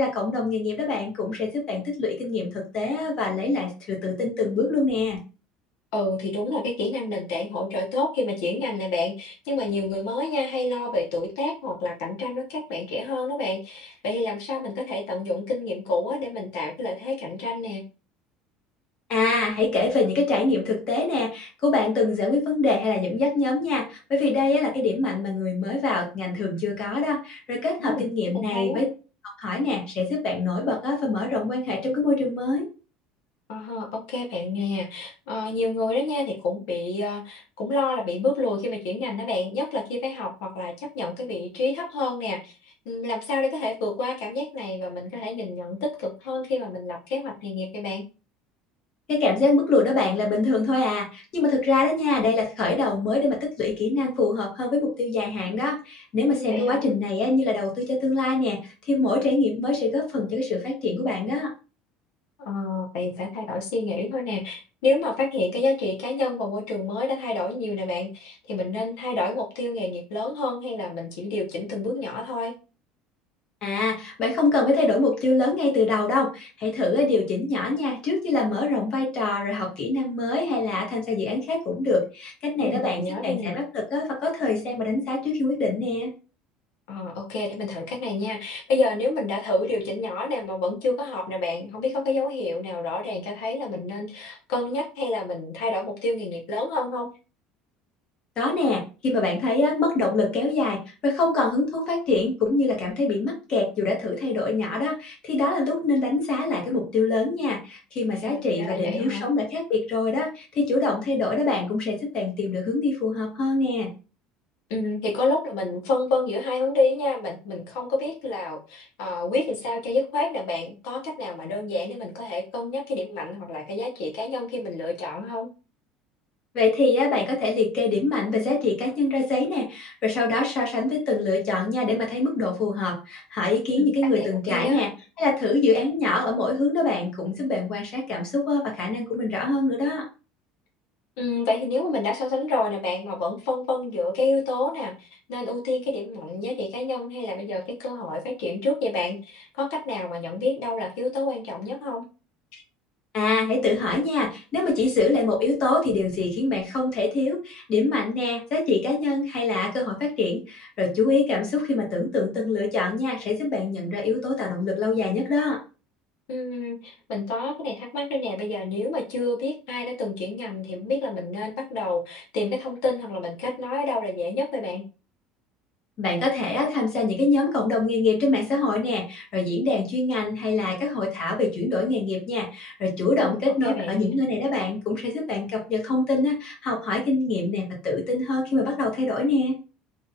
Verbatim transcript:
Là cộng đồng nghề nghiệp đó bạn cũng sẽ giúp bạn tích lũy kinh nghiệm thực tế á, và lấy lại sự tự tin từng bước luôn nè. Ừ, thì đúng là cái kỹ năng nền tảng hỗ trợ tốt khi mà chuyển ngành này bạn. Nhưng mà nhiều người mới nha hay lo về tuổi tác hoặc là cạnh tranh với các bạn trẻ hơn đó bạn. Vậy thì làm sao mình có thể tận dụng kinh nghiệm cũ á để mình tạo cái lợi thế cạnh tranh nè? À, hãy kể về những cái trải nghiệm thực tế nè, của bạn từng giải quyết vấn đề hay là dẫn dắt nhóm nha. Bởi vì đây á, là cái điểm mạnh mà người mới vào ngành thường chưa có đó. Rồi kết hợp Ừ, kinh nghiệm ok này á. với học hỏi nè sẽ giúp bạn nổi bật á, và mở rộng quan hệ trong cái môi trường mới. Ờ, ok bạn nè. Ờ, nhiều người đó nha thì cũng bị ờ, cũng lo là bị bước lùi khi mà chuyển ngành đó bạn, nhất là khi phải học hoặc là chấp nhận cái vị trí thấp hơn nè. Ừ, làm sao để có thể vượt qua cảm giác này và mình có thể nhìn nhận tích cực hơn khi mà mình lập kế hoạch nghề nghiệp vậy bạn? Cái cảm giác bước lùi đó bạn là bình thường thôi à, nhưng mà thực ra đó nha, đây là khởi đầu mới để mà tích lũy kỹ năng phù hợp hơn với mục tiêu dài hạn đó. Nếu mà xem Vậy cái quá hả? trình này á, như là đầu tư cho tương lai nè, thì mỗi trải nghiệm mới sẽ góp phần cho cái sự phát triển của bạn đó. Ờ, Vậy phải thay đổi suy nghĩ thôi nè. Nếu mà phát hiện cái giá trị cá nhân và môi trường mới đã thay đổi nhiều nè bạn, thì mình nên thay đổi mục tiêu nghề nghiệp lớn hơn hay là mình chỉ điều chỉnh từng bước nhỏ thôi? À, bạn không cần phải thay đổi mục tiêu lớn ngay từ đầu đâu. Hãy thử á, điều chỉnh nhỏ nha, trước như là mở rộng vai trò rồi học kỹ năng mới hay là tham gia dự án khác cũng được. Cách này đó Ừm, bạn mình giúp nhớ rồi bạn giảm nè. áp lực á, và có thời gian mà đánh giá trước khi quyết định nè. Ờ, ô để mình thử cách này nha. Bây giờ nếu mình đã thử điều chỉnh nhỏ nè mà vẫn chưa có hợp nè bạn, không biết có cái dấu hiệu nào rõ ràng cho thấy là mình nên cân nhắc hay là mình thay đổi mục tiêu nghề nghiệp lớn hơn không? Có nè, khi mà bạn thấy á, mất động lực kéo dài, rồi không còn hứng thú phát triển cũng như là cảm thấy bị mắc kẹt dù đã thử thay đổi nhỏ đó, thì đó là lúc nên đánh giá lại cái mục tiêu lớn nha. Khi mà giá trị Ra và là định vậy hướng hả? sống đã khác biệt rồi đó, thì chủ động thay đổi đó bạn cũng sẽ giúp bạn tìm được hướng đi phù hợp hơn nè. Ừm, thì có lúc là mình phân vân giữa hai hướng đi nha, mình mình không có biết là, ờ, quyết làm sao cho dứt khoát nè bạn. Có cách nào mà đơn giản để mình có thể cân nhắc cái điểm mạnh hoặc là cái giá trị cá nhân khi mình lựa chọn hông? Vậy thì á, bạn có thể liệt kê điểm mạnh và giá trị cá nhân ra giấy nè, rồi sau đó so sánh với từng lựa chọn nha để mà thấy mức độ phù hợp. Hỏi ý kiến Ừm, những cái cách người này từng OK trải á. nè, hay là thử dự án nhỏ ở mỗi hướng đó bạn cũng giúp bạn quan sát cảm xúc á, và khả năng của mình rõ hơn nữa đó. Ừm, vậy thì nếu mà mình đã so sánh rồi nè bạn, mà vẫn phân vân giữa cái yếu tố nè, nên ưu tiên cái điểm mạnh, giá trị cá nhân hay là bây giờ cái cơ hội phát triển trước vậy bạn? Có cách nào mà nhận biết đâu là cái yếu tố quan trọng nhất hông? À, hãy tự hỏi nha, nếu mà chỉ giữ lại một yếu tố thì điều gì khiến bạn không thể thiếu? Điểm mạnh nè, giá trị cá nhân hay là cơ hội phát triển? Rồi chú ý cảm xúc khi mà tưởng tượng từng lựa chọn nha, sẽ giúp bạn nhận ra yếu tố tạo động lực lâu dài nhất đó. Ừm, mình có cái này thắc mắc nữa nè, bây giờ nếu mà chưa biết ai đã từng chuyển ngành thì hổng biết là mình nên bắt đầu tìm cái thông tin hoặc là mình kết nối ở đâu là dễ nhất vậy bạn? Bạn có thể á, tham gia những cái nhóm cộng đồng nghề nghiệp trên mạng xã hội nè, rồi diễn đàn chuyên ngành hay là các hội thảo về chuyển đổi nghề nghiệp nha. Rồi chủ động kết OK nối ở bạn những nè. nơi này đó bạn cũng sẽ giúp bạn cập nhật thông tin á, học hỏi kinh nghiệm nè và tự tin hơn khi mà bắt đầu thay đổi nè.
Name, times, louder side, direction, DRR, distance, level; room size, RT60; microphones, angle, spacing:
voice 1, 0.0-5.2 19.1-28.9 29.4-32.7 49.1-58.6 58.8-61.5 73.6-86.1 98.4-113.9 126.5-134.9 135.2-140.0 153.1-165.6 176.0-189.5, left 3 dB, 35° left, 0 dB, 0.9 m, -24 dB
voice 2, 5.9-17.8 27.8-28.1 28.3-28.8 33.5-48.0 56.3-56.9 62.4-72.5 82.6-83.6 86.9-97.1 108.1-109.2 114.7-125.5 133.7-133.9 134.2-134.8 141.2-152.0 152.5-152.6 166.3-174.8 183.2-184.1, left 2 dB, 70° left, 0 dB, 0.6 m, -28 dB
2.6 x 2.2 x 2.6 m, 0.33 s
cardioid pair, 175°, 3 cm